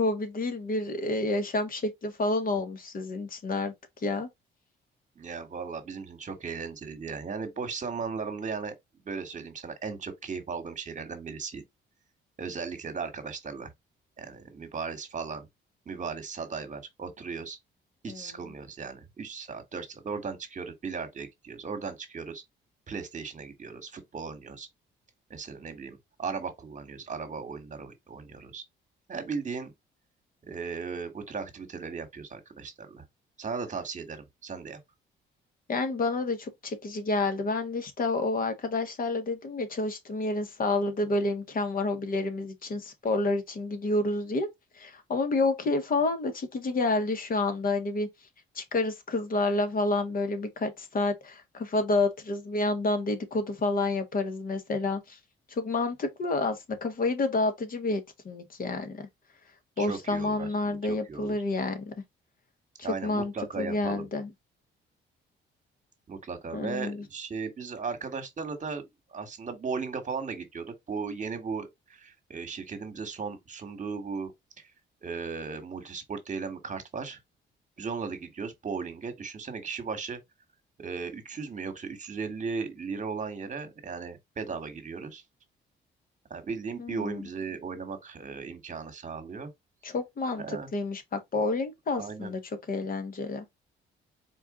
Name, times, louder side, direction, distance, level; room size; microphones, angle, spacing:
voice 1, 0.0-3.7 4.0-4.3 18.1-18.5 35.7-44.5 44.8-48.1 48.5-55.2 55.5-59.1 59.8-61.9 63.0-64.3 66.5-67.0 86.8-87.3 89.8-92.4 92.7-93.4, left 2 dB, 45° left, 1.3 m, -29 dB
voice 2, 5.2-8.7 9.0-11.6 12.4-13.7 14.2-15.5 15.9-17.6 18.0-22.4 22.9-24.7 25.3-28.6 29.1-29.7 30.5-33.0 33.4-34.8 59.8-61.4 62.8-64.1 66.1-68.8 69.1-74.3 74.6-74.7 75.0-77.2 77.8-80.2 80.8-85.2 86.3-89.5 90.4-90.7 92.0-92.3, right 5 dB, 40° right, 1.4 m, -37 dB
4.5 x 2.4 x 3.6 m
cardioid pair, 90°, 20 cm